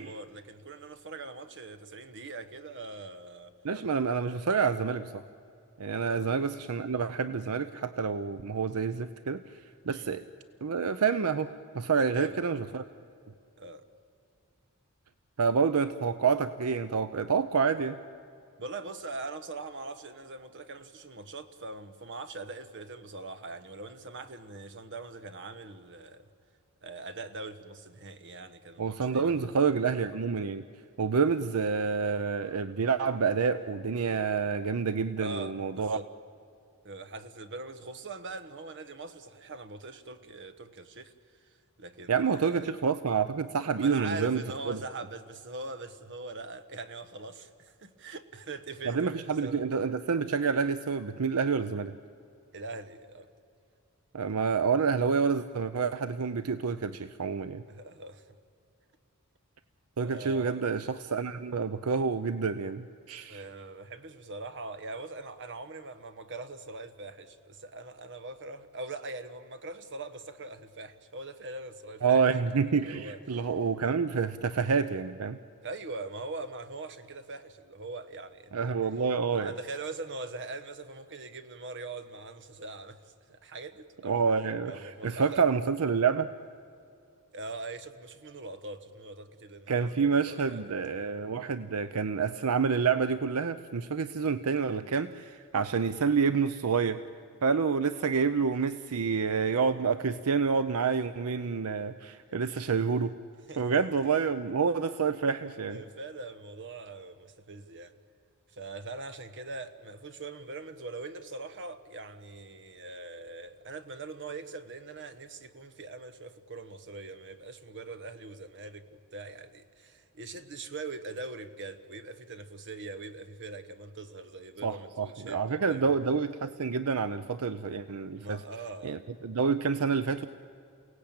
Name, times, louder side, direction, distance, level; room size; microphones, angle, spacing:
voice 1, 0.0-3.5 4.2-4.5 6.1-6.3 9.9-10.2 12.1-12.4 13.6-13.8 18.6-26.3 26.8-29.7 35.2-36.1 36.8-41.1 41.8-42.7 43.8-49.6 52.5-53.3 57.7-58.3 60.0-60.6 63.3-72.2 72.8-73.5 75.6-78.7 79.3-84.2 84.6-85.5 87.3-90.7 103.5-103.7 105.7-107.9 108.5-125.9 128.1-129.0, right 3 dB, 55° right, 1.3 m, -42 dB
voice 2, 3.6-5.2 5.8-9.4 9.9-10.2 10.6-12.8 15.4-18.0 28.8-30.6 31.0-36.0 42.1-44.8 48.9-51.9 54.1-57.6 60.0-63.4 72.0-75.4 78.5-79.5 84.0-86.3 89.7-97.0 97.4-103.2 103.6-105.8 124.6-128.4 128.8-130.3, right 5 dB, 80° right, 0.6 m, -28 dB
28.5 x 17.5 x 8.8 m
head